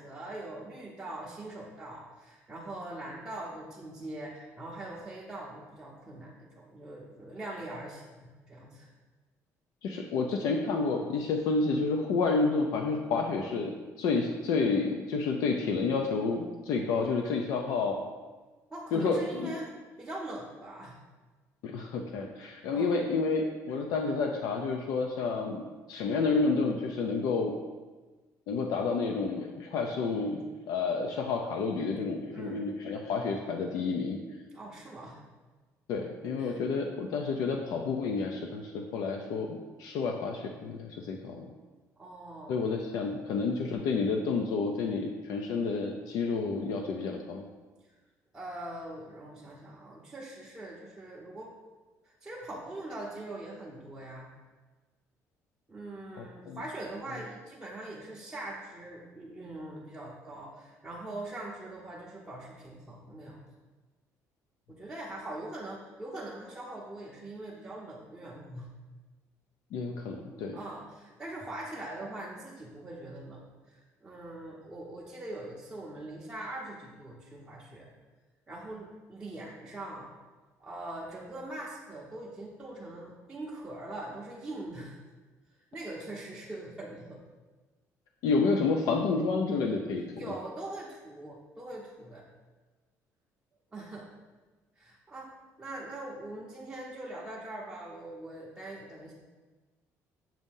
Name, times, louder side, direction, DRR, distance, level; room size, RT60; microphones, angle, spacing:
voice 1, 0.0-8.9 13.1-13.3 18.7-19.7 20.0-21.0 22.7-23.1 32.3-32.7 34.5-35.2 36.4-36.6 42.0-42.6 48.3-51.5 52.0-54.3 55.7-63.4 64.7-68.7 70.5-77.9 78.5-80.1 80.6-85.0 85.7-87.2 90.1-92.2 93.7-94.1 94.8-95.3 95.6-99.1, right 1 dB, 10° right, -7 dB, 0.6 m, -42 dB
voice 2, 9.8-18.0 18.9-19.6 21.6-25.6 25.9-27.6 28.5-34.2 35.9-41.5 42.5-47.5 56.2-56.6 69.7-70.6 88.2-90.0, left 4 dB, 70° left, 2 dB, 0.5 m, -30 dB
7.4 x 2.7 x 5.4 m, 1.3 s
cardioid pair, 175°, 6 cm